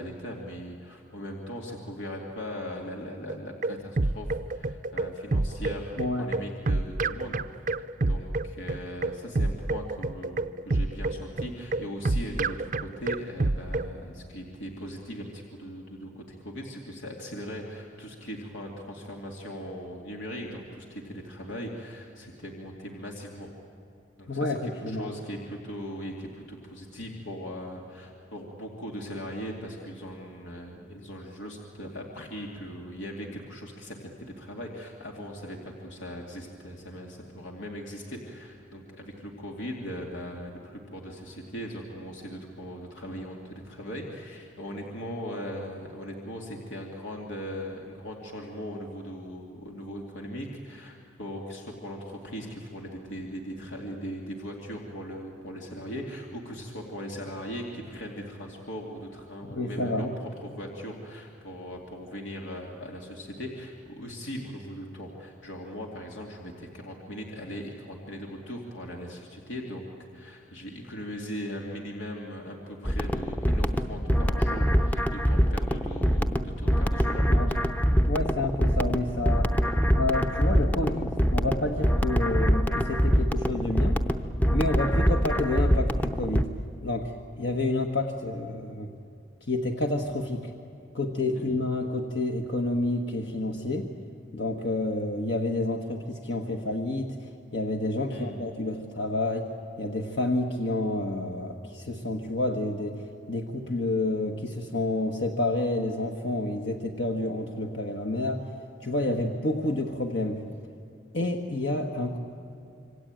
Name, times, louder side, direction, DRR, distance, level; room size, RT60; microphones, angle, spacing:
voice 1, 0.0-7.4 7.8-23.5 24.2-77.6 91.3-91.6 98.1-98.4 109.2-109.3, equal, 85° left, -1 dB, 2.5 m, -39 dB
sound 1, 3.3-13.9, right 2 dB, 40° right, 0.5 m, -28 dB
voice 2, 6.0-6.3 24.3-25.1 59.4-60.1 77.3-77.5 78.0-79.6 79.9-84.0 84.5-86.5 86.8-88.9 89.5-90.5 90.9-93.9 94.3-99.5 99.8-108.4 108.8-110.4 111.1-112.2, left 2 dB, 65° left, 2 dB, 1.4 m, -29 dB
sound 2, 72.8-86.4, equal, 10° left, 0.7 m, -24 dB
26.5 x 24.5 x 9.0 m, 2.6 s
head